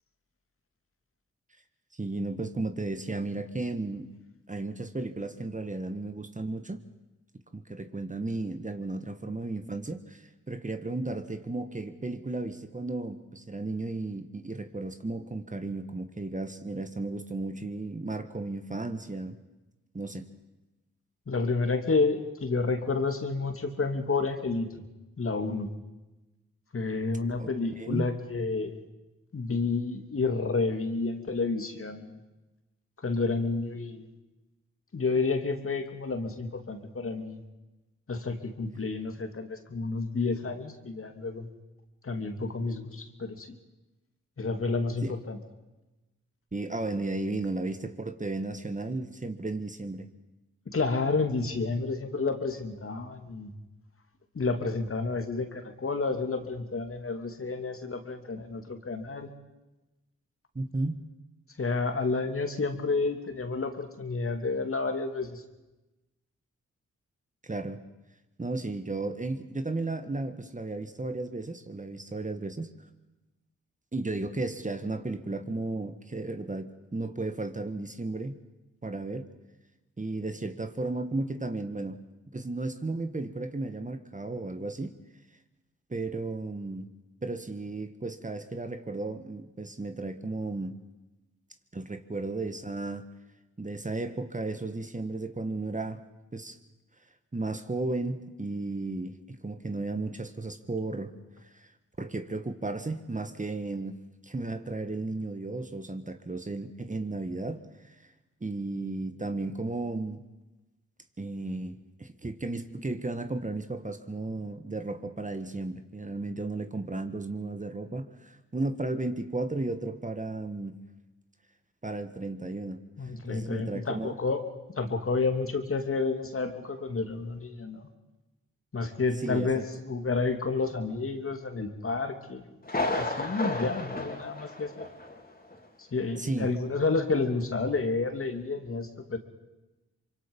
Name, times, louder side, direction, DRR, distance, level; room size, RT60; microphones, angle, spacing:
voice 1, 1.9-4.1 4.5-6.8 7.5-19.4 19.9-20.3 27.4-27.5 27.8-28.1 45.0-45.2 46.5-50.1 60.6-61.1 67.4-67.8 68.4-72.7 73.9-78.4 78.8-79.3 80.0-82.0 82.3-84.9 85.9-86.9 87.2-90.8 91.7-93.0 93.6-96.0 96.3-96.6 97.3-101.1 101.4-101.7 102.0-104.0 104.2-108.1 108.4-110.2 111.2-120.7 121.8-122.8 123.3-124.2 129.2-129.7 136.2-136.6, right 2 dB, 25° right, 8 dB, 1.8 m, -34 dB
voice 2, 21.3-24.7 25.2-25.7 26.7-28.8 29.3-32.2 33.0-34.1 34.9-37.4 38.1-41.5 42.0-43.6 44.4-45.4 50.7-53.5 54.3-59.3 61.6-65.4 123.0-124.4 124.8-127.9 128.7-132.5 132.9-134.8 135.9-139.2, left 3 dB, 45° left, 6 dB, 2.8 m, -30 dB
Thunder, 132.6-135.2 135.5-135.6 136.1-136.2, left 2 dB, 30° left, 4.1 m, -32 dB
25.0 x 23.0 x 5.5 m, 1.0 s
supercardioid pair, 40°, 30 cm